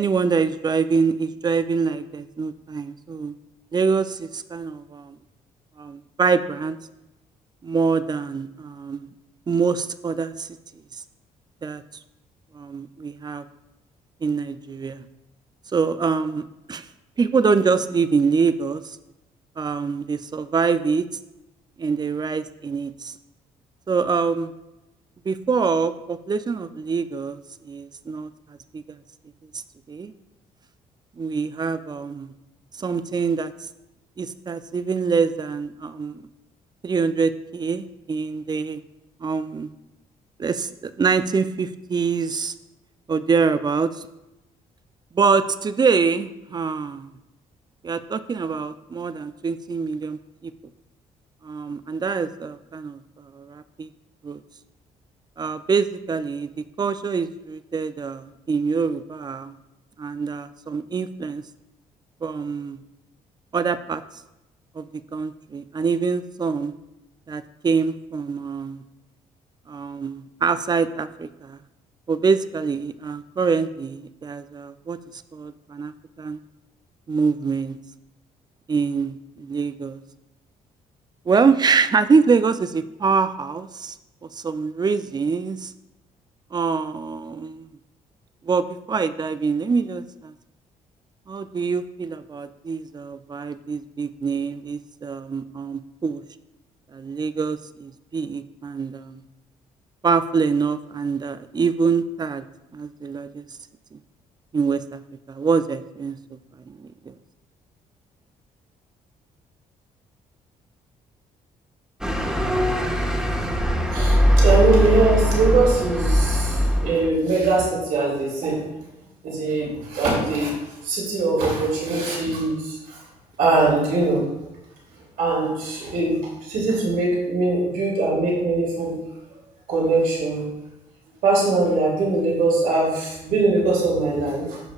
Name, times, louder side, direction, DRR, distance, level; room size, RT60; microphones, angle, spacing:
voice 1, 0.0-3.3 3.7-5.2 5.8-6.8 7.6-9.1 9.5-10.6 11.6-11.8 12.5-13.5 14.2-15.0 15.7-16.8 17.2-18.8 19.6-21.0 21.8-23.1 23.9-24.5 25.3-27.4 27.6-28.3 28.7-29.0 29.9-30.1 31.2-32.3 32.8-33.5 34.2-36.2 36.8-38.8 39.2-39.7 40.4-42.5 43.1-44.0 45.1-47.1 47.8-50.5 51.4-53.9 54.2-54.4 55.4-56.5 56.8-59.6 60.0-61.4 62.2-62.8 63.5-64.0 64.8-66.7 67.3-68.8 69.7-71.6 72.1-75.0 75.3-76.4 77.1-77.8 78.7-80.0 81.3-84.0 84.3-85.7 86.5-87.7 88.4-90.3 91.3-96.2 96.9-99.2 100.0-102.4 102.7-103.4 103.9-104.0 104.5-105.0 105.3-106.2 106.7-107.1, right 5 dB, 30° right, 13 dB, 0.4 m, -24 dB
sound 1, 112.0-117.1, equal, 5° right, 1.3 m, -20 dB
voice 2, 113.9-118.6 119.2-120.5 120.8-123.0 123.4-124.2 125.2-128.9 129.7-130.5 131.2-134.6, right 3 dB, 80° right, -4 dB, 2.7 m, -21 dB
9.9 x 6.3 x 2.4 m, 0.95 s
cardioid pair, 75°, 15 cm